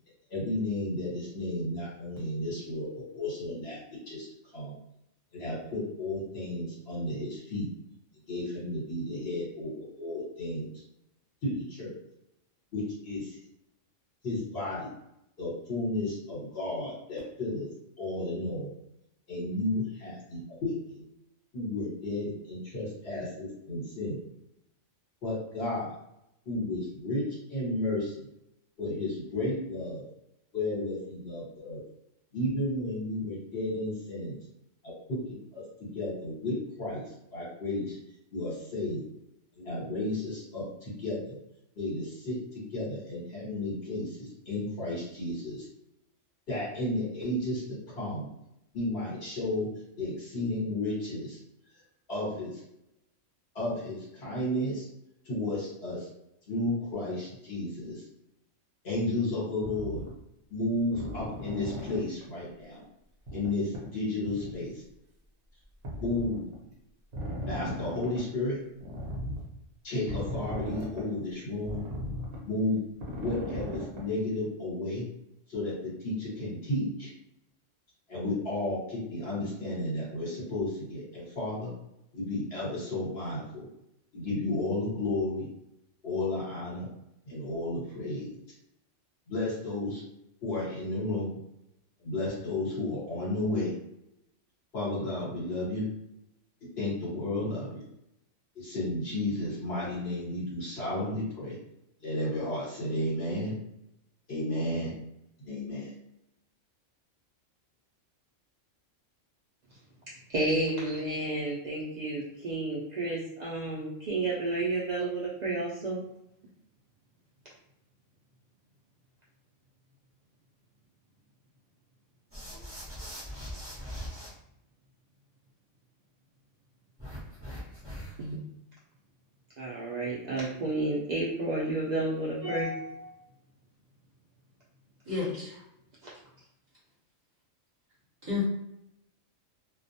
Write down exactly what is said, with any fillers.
Every name that is named, not only in this world, but also in that which is to come, and have put all things under his feet, and gave him to be the head over all things to the church, which is his body, the fullness of God that filleth all in all. And you hath he quickened, who were dead in trespasses and sin. But God, who was rich in mercy, for his great love, wherewith he loved us, even when we were dead in sins, hath quickened us together with Christ. By grace you are saved, and hath raised us up together, made us sit together in heavenly places in Christ Jesus, that in the ages to come he might show the exceeding riches of his of his kindness towards us through Christ Jesus. Angels of the Lord, move up in this place right now, in this digital space. Move. Ask the Holy Spirit, take authority over this room. Move whatever's negative away so that the teacher can teach and we all get the understanding that we're supposed to get. And Father, we be ever so mindful. We give you all the glory, all the honor, and all the praise. Bless those who are in the room. Bless those who are on the way. Father God, we love you. We thank the world of you. It's in Jesus' mighty name we do solemnly pray. Let every heart say amen, amen, and amen. Amen. Thank you, King Chris. Um, King Evan, are you available to pray also? All right. Uh, Queen April, are you available to pray? Yes. Dear,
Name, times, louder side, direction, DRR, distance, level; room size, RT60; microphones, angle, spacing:
voice 1, 0.3-3.8 4.1-4.3 4.5-4.8 5.3-7.7 8.3-10.7 11.4-11.9 12.7-13.4 14.2-14.9 15.4-17.7 18.0-18.7 19.3-21.0 21.5-24.2 25.2-25.9 26.4-27.2 27.5-28.3 28.8-30.0 30.5-31.8 32.3-34.4 34.8-38.0 38.3-39.0 39.6-41.4 41.8-45.7 46.5-47.6 48.0-48.3 48.7-49.7 50.0-51.4 52.1-52.6 53.5-54.8 55.2-56.1 56.5-58.0 58.8-60.0 60.5-62.8 63.3-64.8 66.0-66.4 67.4-68.6 69.8-71.8 72.4-72.8 73.2-75.1 75.5-75.7 76.0-77.1 78.1-81.7 82.1-83.7 84.1-85.5 86.0-86.9 87.3-88.3 89.3-90.0 90.4-91.4 92.0-93.7 94.7-95.9 96.8-97.9 98.5-101.6 102.0-103.6 104.3-104.9 105.4-105.9, left 1 dB, 55° left, -6 dB, 1.2 m, -33 dB
sound 1, 59.6-60.1 60.9-62.2 63.3-63.5 63.7-63.9 64.2-64.6 65.8-66.6 67.1-68.2 68.8-69.4 70.1-71.2 71.6-72.5 73.0-74.0, equal, 55° right, 0.8 m, -37 dB
voice 2, 110.3-116.0 128.2-128.4 129.6-133.2 136.0-136.1, right 2 dB, 80° right, -6 dB, 0.3 m, -31 dB
sound 2, 122.3-124.3 127.0-128.3, equal, 10° right, 0.8 m, -41 dB
voice 3, 135.0-135.6 138.2-138.4, left 5 dB, 30° right, -10 dB, 1.1 m, -31 dB
2.3 x 2.1 x 2.6 m, 0.80 s
omnidirectional pair, 1.3 m